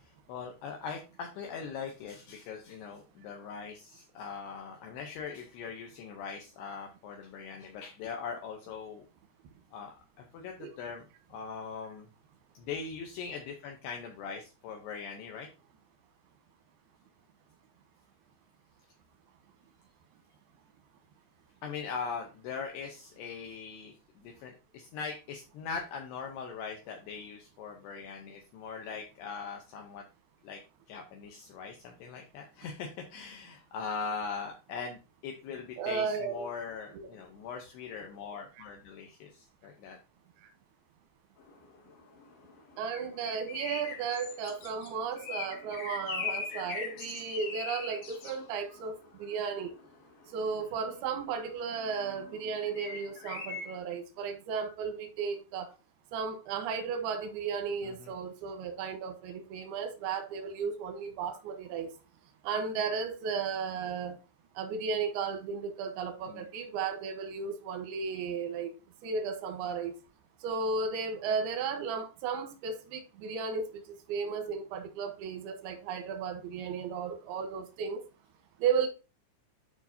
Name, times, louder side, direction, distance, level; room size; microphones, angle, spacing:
voice 1, 0.0-9.1 9.7-9.9 10.3-12.1 12.5-15.5 21.6-30.0 30.4-30.6 30.9-40.0 57.8-58.1 66.3-66.4, left 5 dB, 85° left, 2.3 m, -41 dB
voice 2, 35.8-36.5 36.9-37.1 40.4-40.5 42.8-49.7 50.3-55.7 56.1-61.9 62.4-64.2 64.6-68.7 69.0-69.9 70.4-73.8 74.1-78.0 78.6-78.9, right 5 dB, 75° right, 2.3 m, -34 dB
sound 1, 41.4-53.8, left 6 dB, 60° left, 3.4 m, -42 dB
11.0 x 4.9 x 2.7 m
omnidirectional pair, 5.9 m